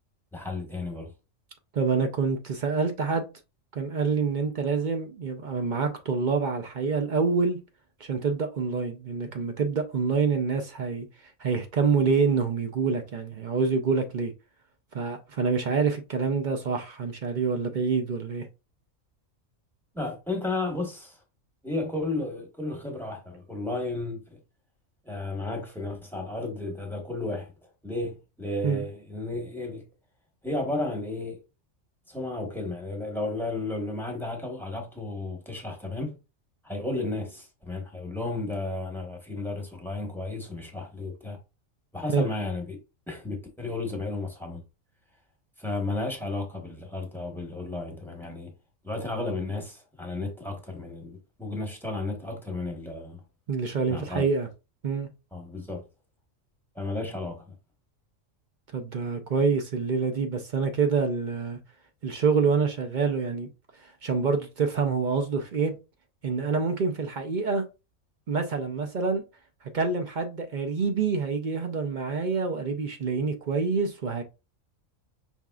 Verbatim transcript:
ده حل تاني برضه. طب انا كنت سألت حد، كان قال لي ان انت لازم يبقى معاك طلاب على الحقيقة الاول عشان تبدأ اونلاين، لانك لما تبدأ اونلاين الناس هي... هيهتموا ليه انهم يجولك، يعني هيعوزوا يجولك ليه. ف... فانا مش عارف الكلام ده صح همشي عليه ولا بعيد ولا ايه. لا انت بص، هي كل كل خبره واحده اونلاين، آه، معاك في نفس على الارض، ده ده كل واحد. ليه؟ مم. لان هي هي عباره عن ايه؟ سمعه وكلمه. يعني لو لو لو اللي معاك ده عجب- عجبته بتشرح تمام، هيقول للناس تمام، هيقول لهم ده انا في مدرس اونلاين كويس وبيشرح لي وبتاع. وحصل حلو. معايا يعني بي- بيبتدي يقولوا لزمايلهم واصحابهم. فملهاش علاقة بالأرض أو بالأونلاين تمام. يعني دلوقتي أغلب الناس على النت أكتر من ال... ممكن الناس تشتغل على النت أكتر من ال... اللي من شغالين في على الأرض. الحقيقة. مم. أه بالظبط. فملهاش علاقة. طب ده كويس الليلة دي، بس أنا كده ال- الشغل وأنا شغاله يعني، عشان برضو تفهم هو قصده في إيه. إن أنا ممكن في الحقيقة مثلا مثلا هكلم حد قريبي هيجي يحضر معايا، وقريبي يلاقيني كويس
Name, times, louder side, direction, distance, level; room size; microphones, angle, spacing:
voice 1, 0.3-1.1 19.9-21.2 21.6-24.4 25.0-27.5 27.8-29.9 30.4-31.4 32.1-36.2 36.6-41.4 41.9-42.8 43.1-44.6 45.6-48.5 48.8-53.2 53.9-54.2 55.3-55.8 56.7-57.5, left 2 dB, ahead, 1.1 m, -33 dB
voice 2, 1.7-3.3 3.7-7.6 8.0-11.1 11.4-14.3 14.9-18.5 28.6-28.8 42.1-42.3 53.5-54.5 54.8-55.1 58.7-61.6 62.0-63.5 63.8-65.8 66.2-67.6 68.3-69.2 69.7-74.2, right 5 dB, 50° right, 0.6 m, -26 dB
5.7 x 3.5 x 2.4 m
omnidirectional pair, 1.4 m